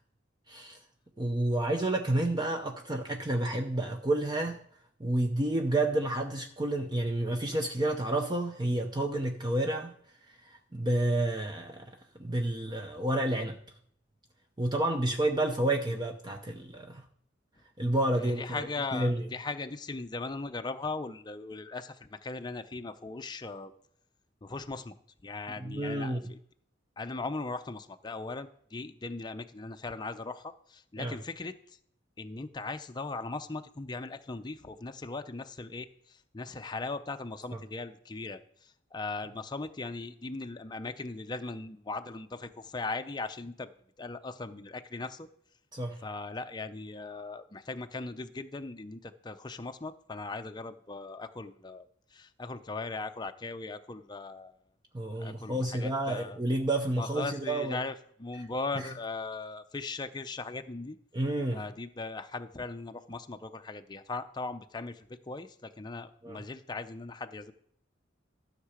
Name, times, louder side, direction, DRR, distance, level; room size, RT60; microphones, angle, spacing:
voice 1, 0.5-0.8 1.2-4.6 5.0-9.9 10.5-11.9 12.2-13.6 14.6-17.0 17.8-19.2 25.6-26.2 31.0-31.2 45.7-46.0 54.9-57.8 58.7-58.9 61.1-61.6 66.2-66.4, right 1 dB, 25° right, 4 dB, 0.7 m, -30 dB
voice 2, 18.2-23.7 24.4-24.9 25.2-26.4 27.0-31.5 32.2-35.9 36.3-38.4 38.9-43.7 44.0-45.3 46.0-51.9 52.1-54.5 55.2-56.4 57.0-61.0 61.5-67.5, left 3 dB, 25° left, 8 dB, 0.5 m, -39 dB
13.0 x 6.6 x 4.9 m, 0.66 s
head